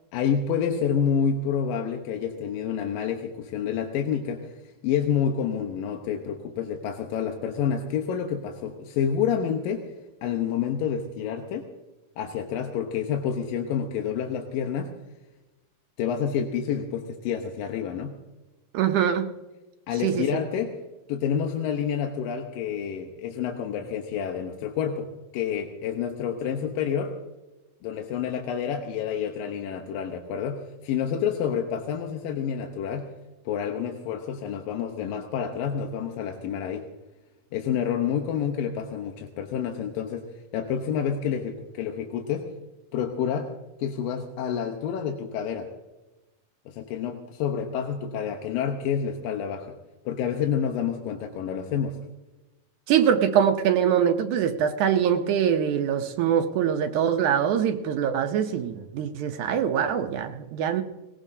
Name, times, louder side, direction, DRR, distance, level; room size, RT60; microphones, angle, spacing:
voice 1, 0.1-4.5 4.8-9.9 10.2-11.7 12.2-14.9 16.0-18.1 19.9-20.8 21.1-25.1 25.3-27.2 27.8-33.1 33.5-36.8 37.5-42.5 42.9-43.5 43.8-45.7 46.7-49.8 50.1-52.0, left 7 dB, 85° left, 3 dB, 2.7 m, -28 dB
voice 2, 18.7-19.3 20.0-20.2 52.9-60.8, right 8 dB, 75° right, 6 dB, 2.0 m, -23 dB
21.5 x 19.0 x 2.7 m, 1.1 s
omnidirectional pair, 3.9 m